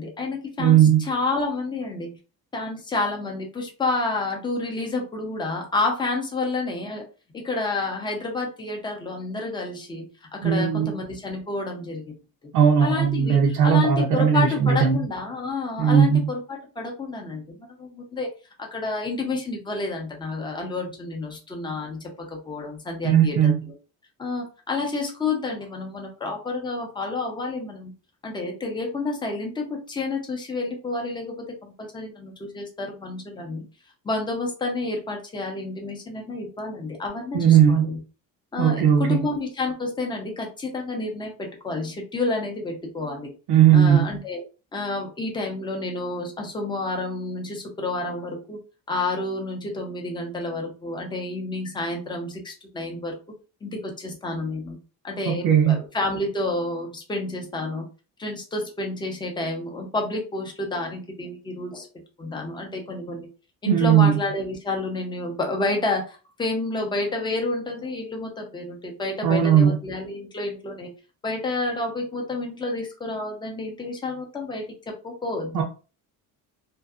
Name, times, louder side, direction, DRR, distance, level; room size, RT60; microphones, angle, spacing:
voice 1, 0.0-2.1 2.5-7.0 7.3-12.0 12.8-18.3 18.6-23.7 24.2-27.9 28.2-33.6 34.0-38.0 38.5-43.3 43.7-44.4 44.7-48.6 48.9-53.1 53.6-54.8 55.0-57.8 58.2-61.9 62.2-63.3 63.6-70.9 71.2-75.6, left 3 dB, 15° left, 1 dB, 0.5 m, -29 dB
voice 2, 0.6-1.0 10.4-10.9 12.5-15.0 15.8-16.3 23.0-23.5 37.3-37.8 38.6-39.2 43.5-44.1 55.3-55.7 63.7-64.2 69.2-69.8 75.5-75.6, right 8 dB, 90° right, -1 dB, 0.7 m, -18 dB
2.6 x 2.4 x 2.3 m, 0.34 s
cardioid pair, 170°, 35 cm